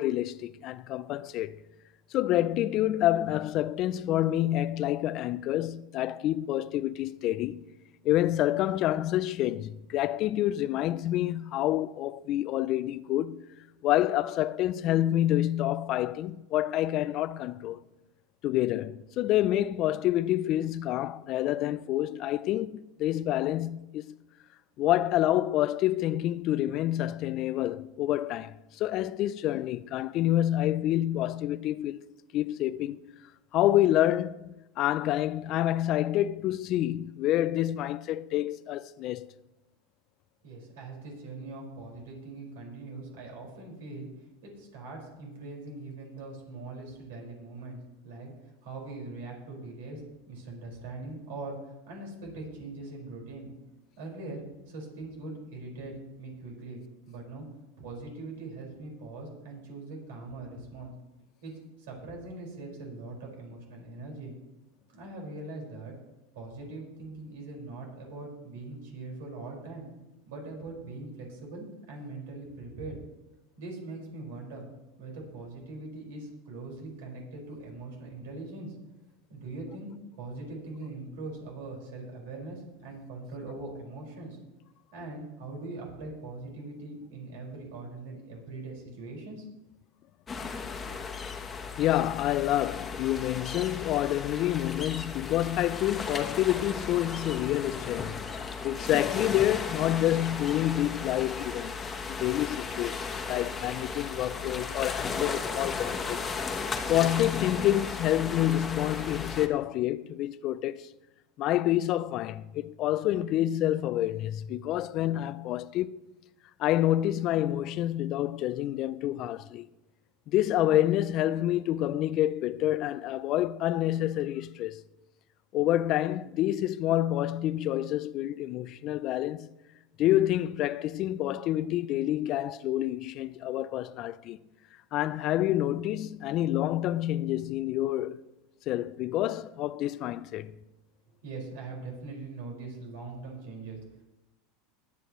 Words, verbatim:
realistic and compensate. So gratitude and acceptance for me act like a anchors that keep positivity steady. Even circumstances change. Gratitude reminds me how of we already good, while acceptance helps me to stop fighting what I cannot control together. So they make positivity feels calm rather than forced. I think this balance is what allow positive thinking to remain sustainable over time. So as this journey continues, I feel positivity feels keep shaping how we learn and connect. I'm excited to see where this mindset takes us next. Yes, as this journey of positive thinking continues, I often feel it starts influencing even the smallest daily moments, like how we react to delays, misunderstanding, or unexpected changes in routine. Earlier, such things would irritate me quickly, but now positivity helps me pause and choose a calmer response, which surprisingly saves a lot of emotional energy. I have realized that positive thinking is not about being cheerful all time, but about being flexible and mentally prepared. This makes me wonder whether positivity is closely connected to emotional intelligence. Do you think positive thinking improves our self awareness and control over emotions? And how do you apply positivity in every ordinary everyday situations? Yeah, I love you mentioned ordinary moments because I feel positivity so it's a real strength. Exactly there, not just during big life events, daily situations like managing workload or handling small conflicts. Positive thinking helps me respond instead of react, which protects my peace of mind. It also increases self-awareness because when I am positive, I notice my emotions without judging them too harshly. This awareness helps me to communicate better and avoid unnecessary stress. Over time, these small positive choices build emotional balance. Do you think practicing positivity daily can slowly change our personality? And have you noticed any long term changes in yourself because of this mindset? Yes, I have definitely noticed long term changes.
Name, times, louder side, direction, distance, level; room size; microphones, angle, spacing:
voice 1, 0.0-1.6 2.1-7.6 8.0-13.4 13.8-17.8 18.4-24.2 24.8-32.0 32.3-33.0 33.5-39.3 91.8-98.2 98.6-101.7 102.0-106.2 106.9-110.9 111.4-116.0 116.6-119.7 120.3-124.8 125.5-129.5 130.0-134.4 134.9-138.2 138.7-140.5, left 13 dB, 45° left, 0.4 m, -28 dB
voice 2, 40.4-44.1 44.4-48.3 48.6-53.5 54.0-56.8 57.1-57.5 57.8-60.9 61.4-61.5 61.8-64.3 64.9-65.9 66.3-69.9 70.3-73.0 73.6-74.6 75.0-78.7 79.3-79.9 80.2-84.4 84.9-89.5 141.2-143.8, right 2 dB, 80° right, 5.0 m, -41 dB
sound 1, 90.3-109.5, left 5 dB, 20° left, 1.1 m, -35 dB
21.5 x 8.3 x 3.1 m
supercardioid pair, 135°, 0 cm